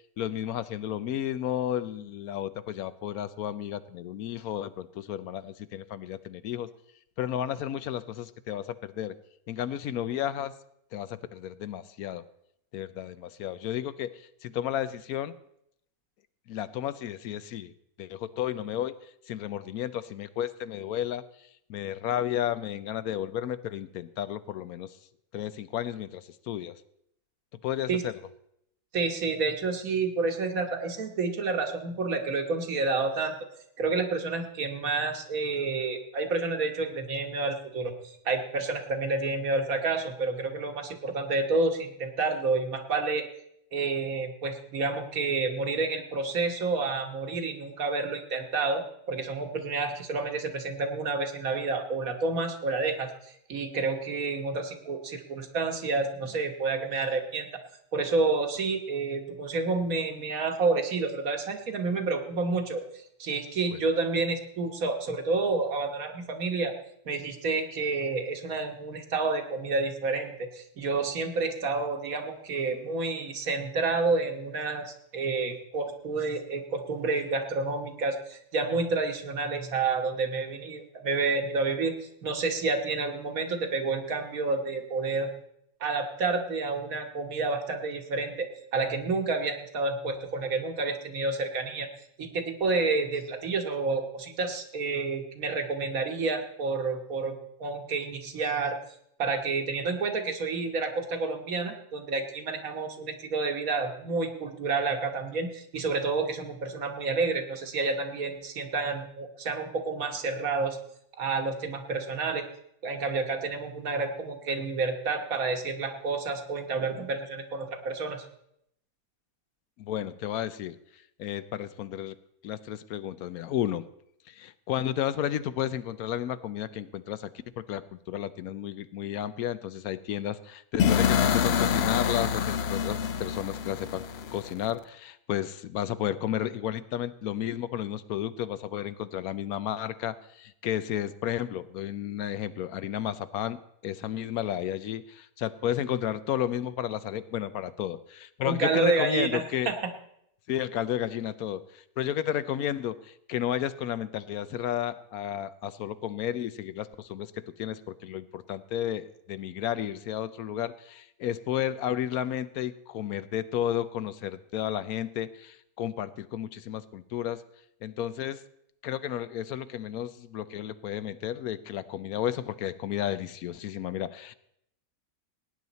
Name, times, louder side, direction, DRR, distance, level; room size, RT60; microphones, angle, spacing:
voice 1, 0.2-6.7 7.2-9.1 9.5-10.5 10.9-12.2 12.7-15.3 16.5-17.7 18.0-18.9 19.3-21.2 21.7-24.9 25.3-26.8 27.6-28.2 63.7-63.8 119.8-120.8 121.2-122.1 122.4-123.9 124.3-127.3 127.6-134.1 134.3-149.7 150.5-167.4 167.8-168.4 168.8-174.3, left 11 dB, 80° left, 14 dB, 1.1 m, -32 dB
voice 2, 28.9-33.4 33.8-43.3 43.7-57.5 57.9-66.7 67.1-81.9 82.2-85.3 85.8-91.9 92.2-98.8 99.2-110.8 111.2-112.4 112.8-118.2 148.5-149.7, right 3 dB, 70° right, 5 dB, 1.7 m, -29 dB
sound 1, 130.8-134.7, left 8 dB, 65° left, 0.6 m, -26 dB
18.0 x 9.3 x 4.1 m, 0.73 s
omnidirectional pair, 1.6 m